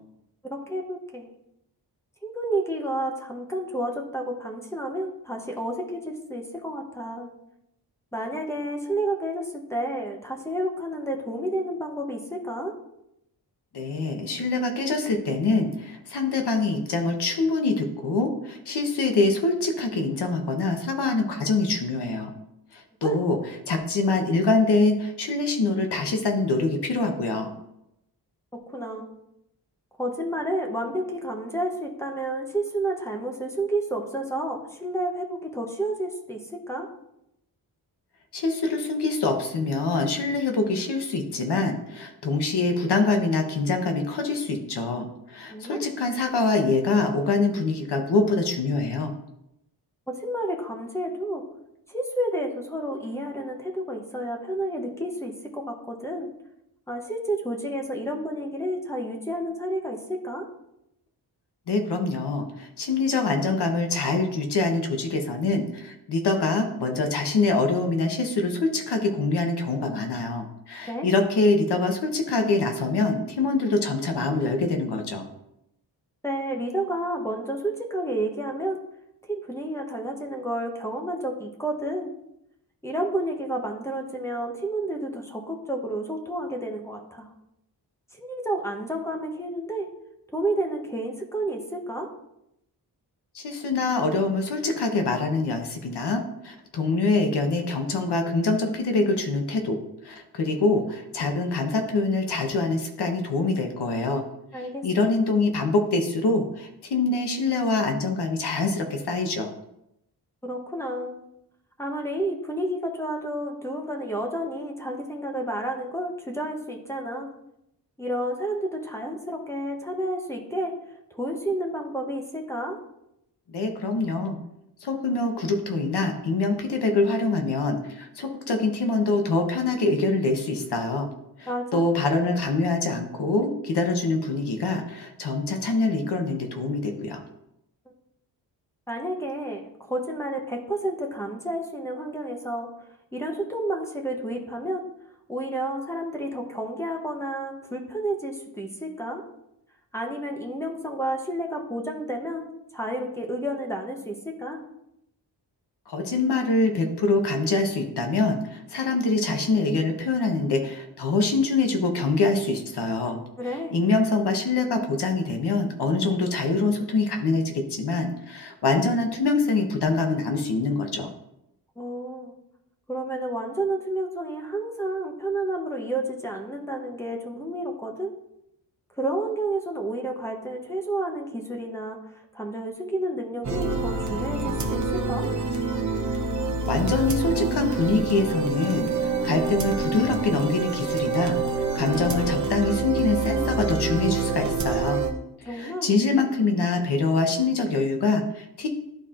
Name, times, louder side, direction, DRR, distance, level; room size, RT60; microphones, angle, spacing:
voice 1, 0.5-1.3 2.2-7.3 8.1-12.7 23.0-23.2 28.5-29.1 30.0-36.9 45.5-45.9 50.1-51.4 51.9-56.3 56.9-60.5 70.8-71.1 76.2-78.8 79.2-82.1 82.8-87.3 88.1-89.9 90.3-92.1 104.5-104.9 110.4-111.2 111.8-117.3 118.0-120.8 121.1-122.8 131.5-131.9 138.9-142.7 143.1-144.9 145.3-149.2 149.9-154.6 163.4-163.7 171.8-172.3 172.9-178.2 179.0-182.0 182.3-185.3 195.4-195.9, right 1 dB, 5° left, 2 dB, 0.8 m, -30 dB
voice 2, 13.7-22.3 22.7-27.5 38.3-49.1 61.7-75.3 93.3-99.8 100.0-104.2 104.8-109.5 123.5-124.4 124.8-131.1 131.4-137.2 155.9-163.2 163.7-171.1 186.7-188.9 189.2-191.4 191.7-195.0 195.4-198.7, left 3 dB, 75° left, 4 dB, 1.0 m, -24 dB
sound 1, 183.4-195.1, right 4 dB, 45° right, 0.8 m, -27 dB
11.5 x 4.2 x 2.5 m, 0.82 s
wide cardioid pair, 165°, 41 cm